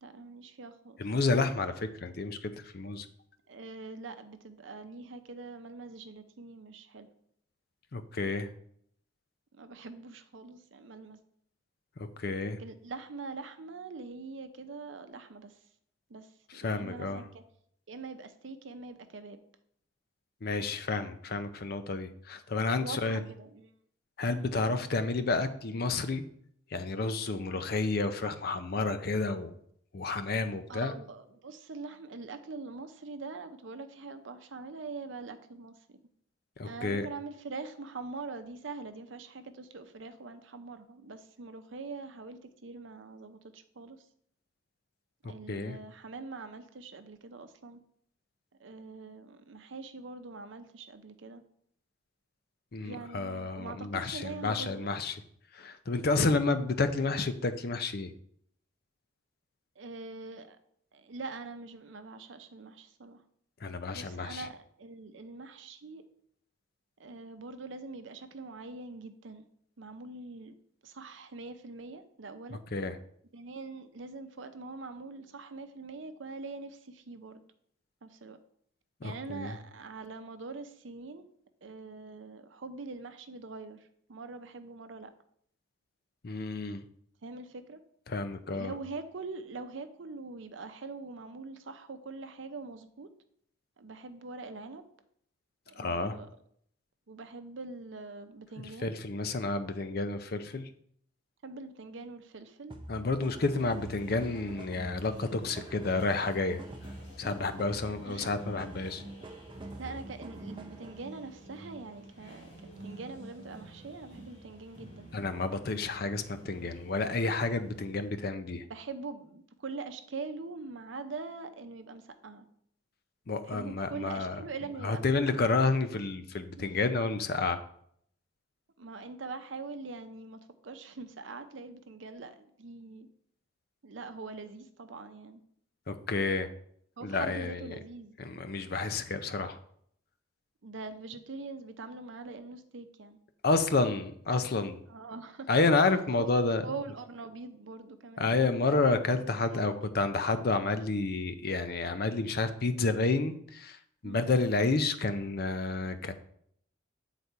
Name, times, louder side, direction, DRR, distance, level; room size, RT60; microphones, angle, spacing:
voice 1, 0.0-1.0 3.5-7.1 9.5-11.2 12.6-15.6 16.1-17.4 17.9-19.4 22.8-23.7 24.4-24.6 30.7-36.0 36.6-44.1 45.3-47.8 48.6-51.4 52.8-54.9 59.8-60.6 60.9-63.2 63.9-66.0 67.0-69.5 69.8-70.5 70.8-72.6 73.3-77.4 78.0-78.4 79.0-81.3 81.6-85.1 87.2-87.8 88.5-93.1 93.8-94.8 95.7-96.3 97.1-98.9 101.4-102.8 108.0-108.3 109.8-112.5 112.8-115.1 118.7-122.5 123.4-125.4 126.6-126.7 128.8-133.1 133.8-135.4 137.0-138.1 140.6-143.2 144.9-145.5 146.1-146.3 146.6-148.7 149.2-149.9 154.0-154.3, right 3 dB, 70° right, 9 dB, 0.7 m, -43 dB
voice 2, 1.0-3.1 7.9-8.5 12.0-12.6 16.6-17.2 20.4-23.2 24.2-26.2 26.7-29.5 29.9-30.9 36.6-37.1 45.5-45.8 52.7-55.2 55.5-58.1 63.6-64.5 72.7-73.0 79.0-79.6 86.2-86.8 88.1-88.7 95.8-96.2 98.8-100.7 102.9-106.6 107.2-109.0 115.1-118.7 123.3-124.4 124.8-127.6 135.9-136.5 137.0-137.6 138.2-139.6 143.4-144.8 145.5-146.6 148.2-156.1, left 3 dB, 50° left, 10 dB, 0.5 m, -30 dB
sound 1, 102.7-111.1, right 1 dB, 25° right, 0.6 m, -47 dB
sound 2, 103.3-118.1, right 1 dB, 35° left, 2.6 m, -49 dB
8.1 x 4.1 x 4.6 m, 0.66 s
head